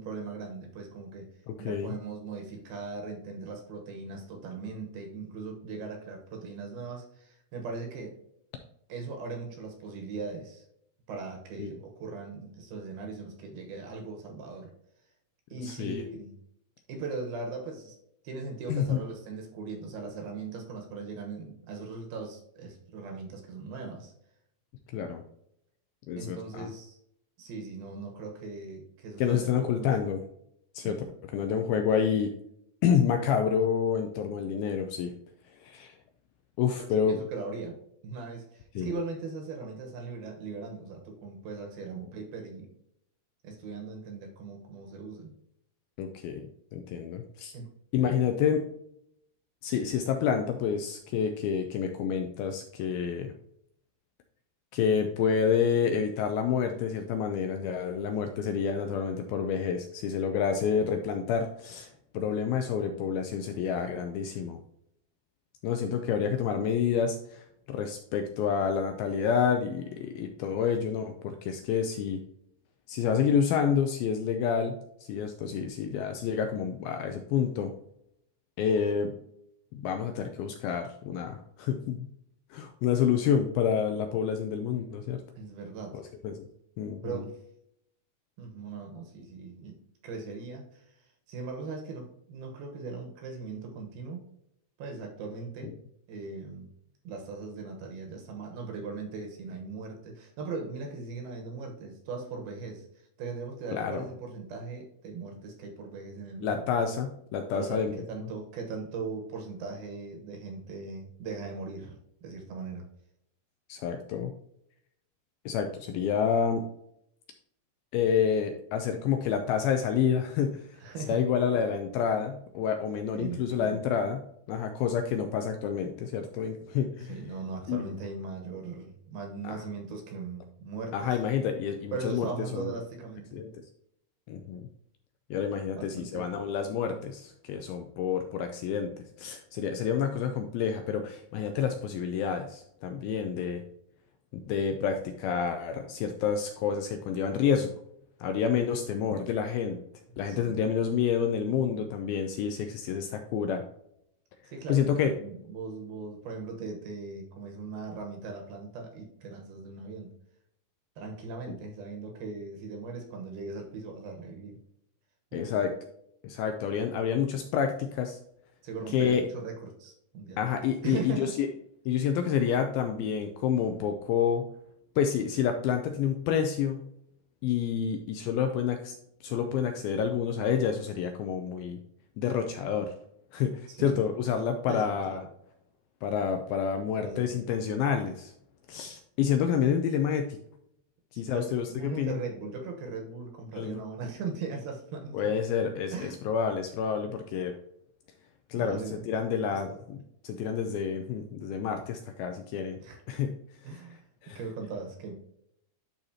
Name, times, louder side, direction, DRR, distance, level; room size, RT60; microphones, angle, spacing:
voice 1, 0.0-1.3 1.6-8.2 8.9-10.6 11.1-14.7 15.5-16.4 16.9-18.0 18.2-24.1 26.2-27.0 27.4-30.0 30.8-31.0 36.8-37.8 38.0-42.7 43.4-45.3 47.5-47.7 58.4-58.5 75.4-75.6 85.4-86.0 87.0-87.4 88.4-89.7 90.0-90.9 91.3-94.2 94.8-95.7 96.1-96.7 97.0-102.9 103.2-106.6 107.5-112.0 112.2-112.8 120.8-121.2 123.1-123.8 127.1-131.2 131.9-133.5 135.8-136.3 150.3-150.5 154.5-160.1 161.0-164.6 165.3-165.6 168.6-170.4 170.8-171.4 183.7-184.0 184.7-185.3 187.0-187.2 191.3-195.3 195.9-196.2 198.5-199.0 199.3-199.8 202.8-203.0 203.6-205.1, right 4 dB, 70° right, 2 dB, 2.8 m, -39 dB
voice 2, 1.5-2.0 11.6-11.7 15.7-16.0 18.7-19.0 24.9-25.2 26.1-26.7 29.2-30.2 30.7-31.0 31.3-32.3 32.8-35.1 35.6-36.0 36.6-37.2 38.8-38.9 46.0-47.5 47.9-48.6 49.6-53.3 54.7-61.9 62.1-64.6 65.6-72.2 72.9-74.8 75.1-77.7 78.6-79.1 79.7-82.1 82.5-85.2 85.9-86.4 86.8-87.2 103.7-104.0 106.4-108.0 113.7-114.3 115.5-116.6 117.9-120.6 121.1-124.2 124.5-127.2 127.7-127.8 129.4-129.6 130.9-132.7 133.3-133.5 134.3-134.6 135.3-138.9 139.2-143.6 144.5-147.7 148.2-149.8 150.2-153.6 154.7-155.1 161.5-161.6 165.3-165.7 166.2-168.2 168.9-169.3 170.4-171.5 171.9-174.4 175.0-176.8 177.4-179.0 179.2-181.8 182.2-182.9 183.3-185.2 186.0-188.3 188.7-190.4 191.1-192.2 193.5-193.8 195.1-197.5 198.5-200.0 200.2-202.8 203.1-203.3 204.2-204.4, left 7 dB, 85° left, 6 dB, 2.2 m, -28 dB
11.5 x 4.0 x 2.8 m, 0.75 s
omnidirectional pair, 4.8 m